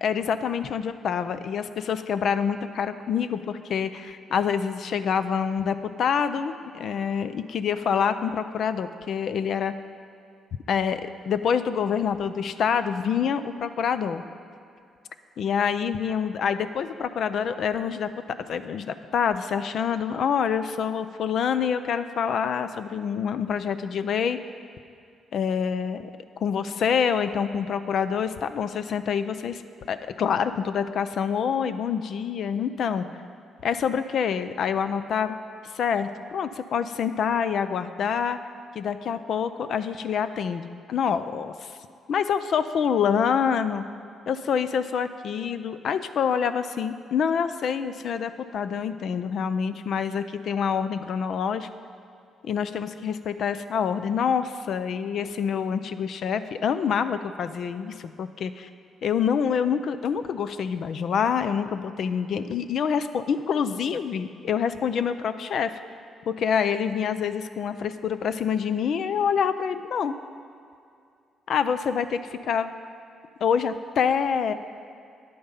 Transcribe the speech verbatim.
Era exatamente onde eu estava. E as pessoas quebraram muito a cara comigo, porque às vezes chegava um deputado eh, e queria falar com o procurador, porque ele era. eh, depois do governador do estado, vinha o procurador. E aí vinham, aí depois do procurador eram os deputados. Aí vinham os deputados se achando, olha, eu sou fulano e eu quero falar sobre um, um projeto de lei é, com você, ou então com o procurador. Está bom, você senta aí, vocês, é, claro, com toda a educação, oi, bom dia, então, é sobre o quê? Aí eu anotava, certo, pronto, você pode sentar e aguardar, que daqui a pouco a gente lhe atende. Nossa, mas eu sou fulano, eu sou isso, eu sou aquilo. Aí, tipo, eu olhava assim, não, eu sei, o senhor é deputado, eu entendo, realmente, mas aqui tem uma ordem cronológica e nós temos que respeitar essa ordem. Nossa, e esse meu antigo chefe amava que eu fazia isso, porque eu, não, eu, nunca, eu nunca gostei de bajular, eu nunca botei ninguém, e, e eu respondi, inclusive, eu respondia meu próprio chefe, porque aí ele vinha, às vezes, com a frescura para cima de mim, e eu olhava para ele, não, ah, você vai ter que ficar hoje até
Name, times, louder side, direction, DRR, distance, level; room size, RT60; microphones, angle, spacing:
voice 1, 0.0-9.7 10.7-14.2 15.4-18.1 18.5-24.4 25.3-26.0 26.4-29.6 29.9-33.1 33.6-35.4 35.7-38.4 38.7-40.6 40.9-41.7 42.1-43.8 44.3-51.7 52.4-58.5 59.0-65.7 66.3-70.1 71.5-72.7 73.4-74.5, left 7 dB, 65° left, 11 dB, 0.5 m, -26 dB
10.0 x 8.7 x 5.6 m, 2.4 s
cardioid pair, 90°, 0 cm